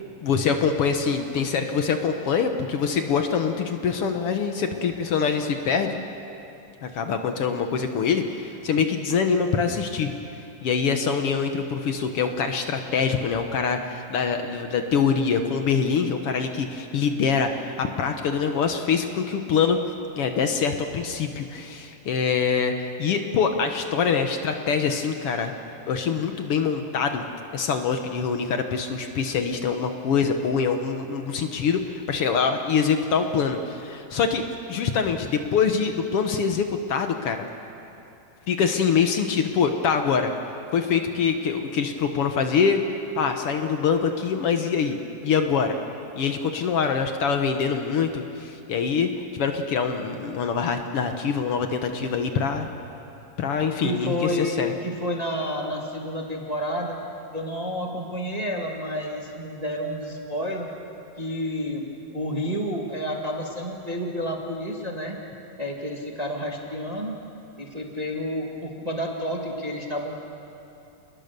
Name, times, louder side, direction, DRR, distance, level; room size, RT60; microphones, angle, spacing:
voice 1, 0.2-6.0 6.8-10.1 10.6-19.8 20.2-25.5 25.9-27.2 27.5-37.5 38.5-40.3 40.7-42.8 43.1-45.8 46.2-52.7 53.4-54.7, left 6 dB, 65° left, 6 dB, 1.4 m, -24 dB
voice 2, 53.8-57.0 57.3-60.7 61.2-61.8 62.1-65.2 65.6-67.2 67.6-70.1, equal, 20° right, 0 dB, 1.0 m, -30 dB
29.5 x 20.0 x 6.8 m, 2.8 s
omnidirectional pair, 3.9 m